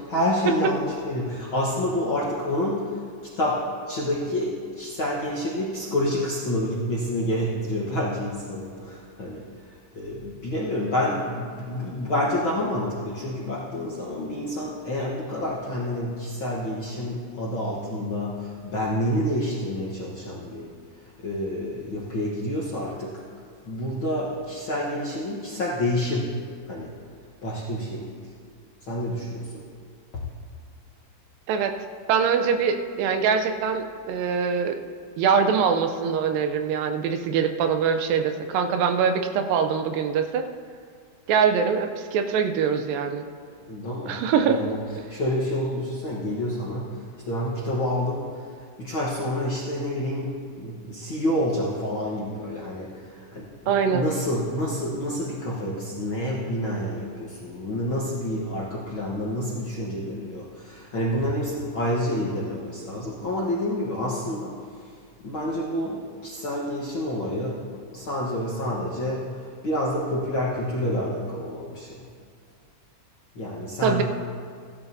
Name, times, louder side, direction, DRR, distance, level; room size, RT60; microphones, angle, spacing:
voice 1, 0.0-3.0 3.4-20.7 21.2-23.2 23.6-26.3 26.7-26.9 27.4-28.2 28.8-29.5 30.1-30.2 43.5-44.2 44.5-44.8 45.1-46.9 47.2-48.4 48.8-64.5 65.2-67.6 67.9-72.0 73.3-74.0, left 1 dB, 60° left, -5 dB, 1.3 m, -28 dB
voice 2, 32.1-34.8 35.2-40.5 41.3-43.2 44.1-44.6 53.7-54.1 73.8-74.0, right 6 dB, 85° right, 7 dB, 2.4 m, -23 dB
16.0 x 11.5 x 2.7 m, 2.1 s
omnidirectional pair, 3.9 m